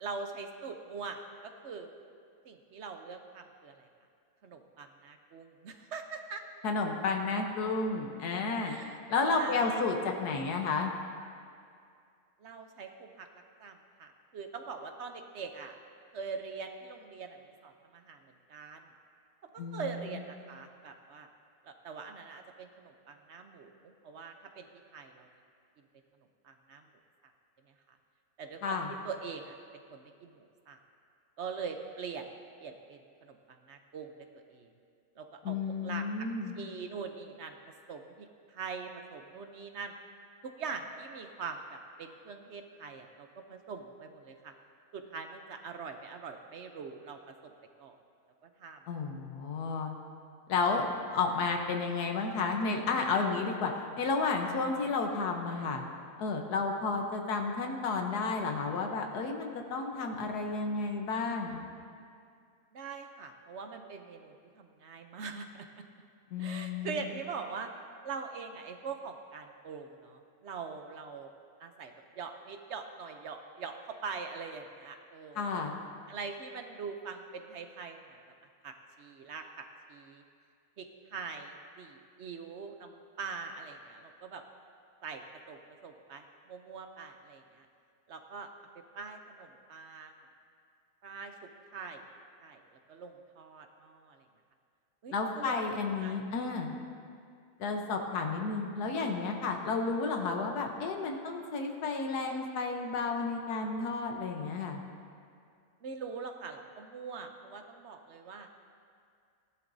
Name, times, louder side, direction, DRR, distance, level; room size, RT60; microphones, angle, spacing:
voice 1, 0.0-1.9 2.4-3.9 4.4-6.4 8.6-9.0 9.3-9.9 12.4-15.8 16.1-18.9 19.5-21.3 21.6-24.7 24.9-25.3 26.4-26.8 28.4-28.8 29.0-29.5 29.9-30.8 31.4-32.3 32.6-34.2 34.5-34.7 35.2-35.6 35.8-36.3 36.5-37.6 37.9-39.9 40.4-44.5 44.9-47.5 47.8-48.0 48.6-48.8 62.7-65.8 66.4-67.7 68.0-71.3 71.6-75.6 76.1-78.2 78.6-80.2 80.8-84.4 85.0-87.7 88.1-88.5 88.9-90.1 91.0-91.3 91.7-92.0 92.4-94.2 95.0-95.5 96.0-96.2 105.8-108.5, right 5 dB, 60° right, 6 dB, 0.8 m, -43 dB
voice 2, 6.6-8.7 9.1-10.9 19.6-20.2 28.6-28.9 35.4-36.5 48.9-49.9 50.5-50.8 51.1-55.8 56.2-61.6 66.3-67.0 75.3-75.8 95.1-96.7 97.6-104.8, left 4 dB, 90° left, 3 dB, 1.5 m, -32 dB
17.0 x 11.0 x 2.7 m, 2.3 s
omnidirectional pair, 1.6 m